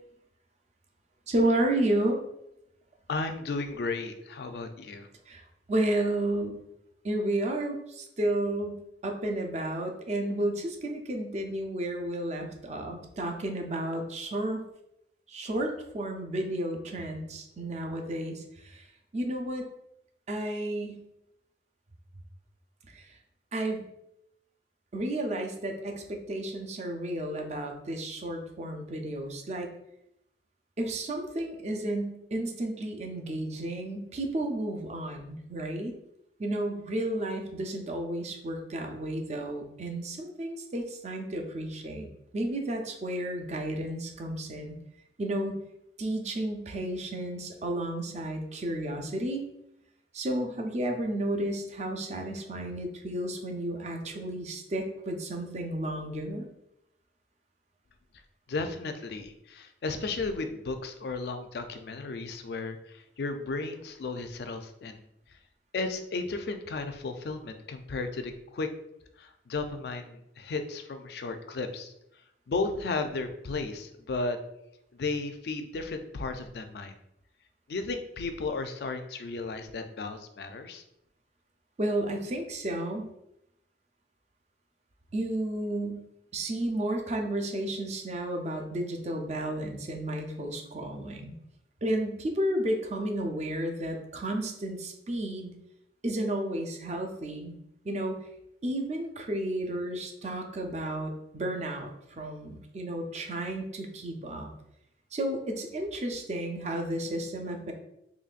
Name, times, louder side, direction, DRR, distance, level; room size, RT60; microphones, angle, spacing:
voice 1, 1.3-2.2 5.3-6.6 7.0-14.6 15.3-18.9 19.1-19.7 20.3-21.0 22.9-23.1 23.5-23.8 24.9-29.7 30.8-35.9 36.4-44.8 45.2-45.6 46.0-49.4 50.1-56.5 81.8-83.0 85.1-86.1 86.3-91.4 91.8-95.5 96.0-97.5 97.8-98.2 98.6-104.5 105.1-107.7, right 1 dB, 40° right, 3 dB, 0.5 m, -32 dB
voice 2, 3.1-5.1 58.5-65.0 65.3-65.4 65.7-68.7 69.2-71.9 72.5-74.4 74.9-76.9 77.7-80.8, left 3 dB, 60° left, 7 dB, 0.4 m, -34 dB
3.9 x 3.0 x 2.4 m, 0.81 s
head